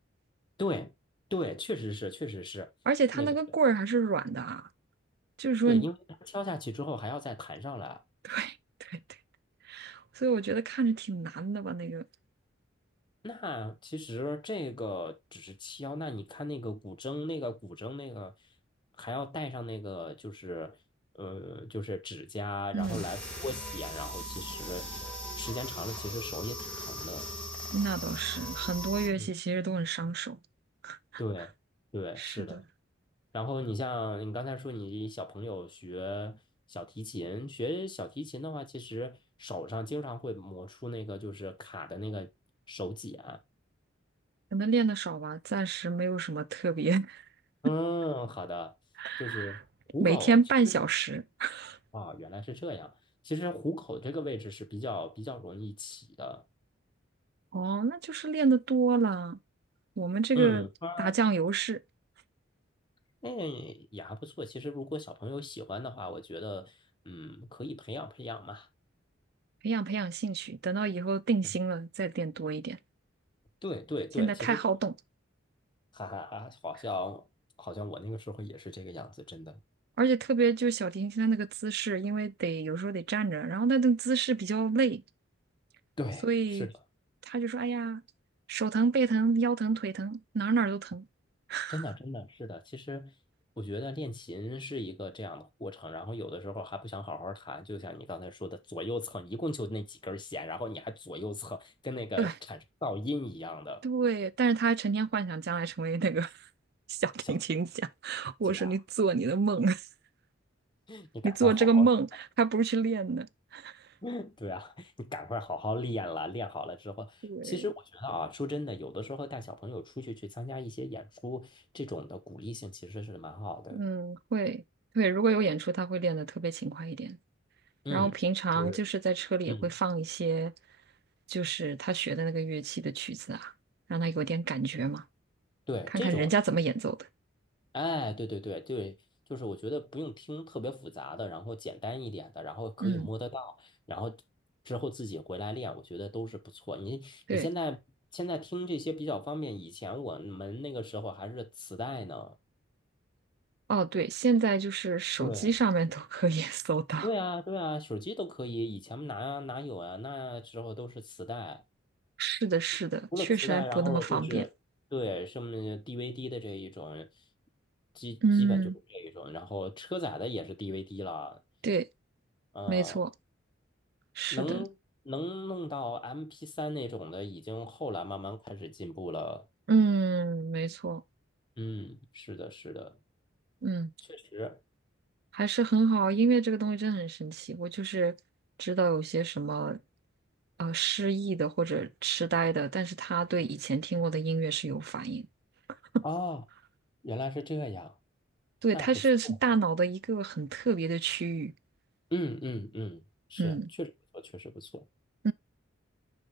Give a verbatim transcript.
对对，确实是，确实是而且它那个那个，棍儿还是软的啊，就是说，对，因为它敲下去之后还要再弹上来。对对对，所以我觉得看着挺难的吧，那个，那其实这个只是敲，那你看那个古筝，那个古筝那个还要带上那个就是呃就是指甲，然后来嗯，脱弦，然后其实时间长了，其实手也挺疼的。那倒是，很多乐器其实都很伤手。对对，是的。是的，然后你像你刚才说你小朋友学小提琴，学小提琴的话，其实手上经常会磨出那个就是卡的那个手茧。可能练的少吧，暂时没有什么特别，嗯，好的，就是虎每口，天半其实小时。啊，原来是这样。其实虎口这个位置是比较比较容易起的。哦，那就是练的多了。我们这个嗯，打酱油式，哎，也还不错。其实如果小朋友喜欢的话，我觉得嗯可以培养培养嘛。培养培养兴趣，等到以后定心了再练多一点。对对对，现在其实太好动，哈哈哈，好像好像我那个时候也是这个样子，真的。而且特别就是小提琴它那个姿势，因为得有时候得站着，然后那个姿势比较累，所对，是以的，他就说：“哎呀，手疼、背疼、腰疼、腿疼，哪儿哪儿都疼。”真的真的是的。其实我觉得练琴是一个这样的过程，然后有的时候还不想好好弹，就像你刚才说的，左右侧一共就那几根弦，然后你还左右侧跟那个对产生噪音一样的。对，但是他还成天幻想将来成为那个小提小琴家。我说：“你家，做你的梦，你你做赶快好好。这个梦，还不如去练呢。”对啊，你赶快好好练了，练好了之后，其实对，我觉得啊，说真的，有的时候带小朋友出去去参加一些演出，这种的鼓励性其实是蛮好的。嗯，会，对，如果有演出，他会练得特别勤快一点。然后嗯，平常就是在车里也会嗯，放一些，就是他学的那个乐器的曲子啊，让他有点感觉嘛，对，看这种，看人家怎么演奏的。哎，对对对对，就是我觉得不用听特别复杂的，然后简单一点的，然后可以嗯，摸得到，然后之后自己回来练，我觉得都是不错。你你对，现在现在听这些比较方便，以前我们那个时候还是磁带呢。哦，对，现在就是手机对。上面都可以搜到。对啊，对啊，手机都可以，以前哪哪有啊？那时候都是磁带，是的，是的，确实还除了磁带，不那么然后就方便。是对，什么 D V D 的这一种，基基本就嗯，是这一种，然后车载的也是 D V D 了。对，没嗯，错，是的，能能弄到 M P 三那种的，已经后来慢慢开始进步了。嗯，没错，嗯，是的，是的，嗯。确实。还是很好，音乐这个东西真的很神奇。我就是知道有些什么呃失忆的或者痴呆的，但是他对以前听过的音乐是有反应。哦，原来是这样，对，那不它是是大错。脑的一个很特别的区域。嗯嗯嗯，是，嗯确实不错，确实不错。嗯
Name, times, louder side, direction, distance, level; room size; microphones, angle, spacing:
voice 1, 0.6-0.9 1.3-2.7 3.1-3.3 5.6-6.0 6.3-8.0 13.2-18.3 19.0-20.8 21.2-25.0 25.4-27.3 29.2-29.3 31.2-31.5 31.9-32.6 33.3-36.4 36.7-42.3 42.7-43.4 47.6-48.7 49.2-49.6 49.9-50.4 50.6-50.7 51.9-52.9 53.2-56.4 60.3-61.1 63.2-66.8 67.0-68.7 73.6-74.6 75.9-77.3 77.6-79.6 86.0-86.7 91.7-93.1 93.6-103.8 107.2-107.4 108.4-108.8 110.9-111.9 114.0-123.8 127.8-128.2 128.6-128.8 129.5-129.7 135.7-136.3 137.7-139.0 139.3-144.2 144.6-147.8 148.1-152.3 155.2-155.5 157.0-161.6 163.1-164.5 164.9-167.1 167.9-168.6 168.9-171.4 172.5-173.0 174.3-174.7 175.0-179.4 181.6-183.0 184.1-184.6 196.0-196.4 197.0-197.9 198.7-198.9 199.2-199.3 202.1-203.0 203.3-204.8, left 1 dB, 25° left, 1.0 m, -37 dB
voice 2, 2.9-4.6 5.4-5.9 8.2-8.5 8.8-9.0 9.7-12.0 22.7-23.0 27.7-30.4 30.8-31.0 32.2-32.6 44.5-47.2 49.0-49.6 50.0-51.8 57.5-59.4 60.0-60.7 61.0-61.8 69.6-72.8 74.2-74.9 80.0-85.0 86.2-86.7 87.3-88.0 88.5-91.1 91.5-91.8 102.2-102.3 103.8-106.3 106.9-109.8 111.2-112.1 112.4-113.3 113.5-113.7 117.2-117.5 123.7-124.6 124.9-127.2 127.9-130.5 131.3-133.5 133.9-135.0 135.9-137.0 142.8-143.1 147.3-147.5 153.7-157.1 162.2-164.4 168.2-168.7 171.6-171.9 172.7-173.1 174.2-174.6 179.7-181.0 183.6-183.9 185.3-188.1 188.6-189.8 190.6-195.2 195.9-196.0 198.6-201.5 203.4-203.7 205.2-205.3, right 5 dB, 55° right, 0.5 m, -28 dB
sound 1, 22.8-29.1, equal, 5° left, 2.7 m, -39 dB
6.8 x 5.4 x 3.5 m
head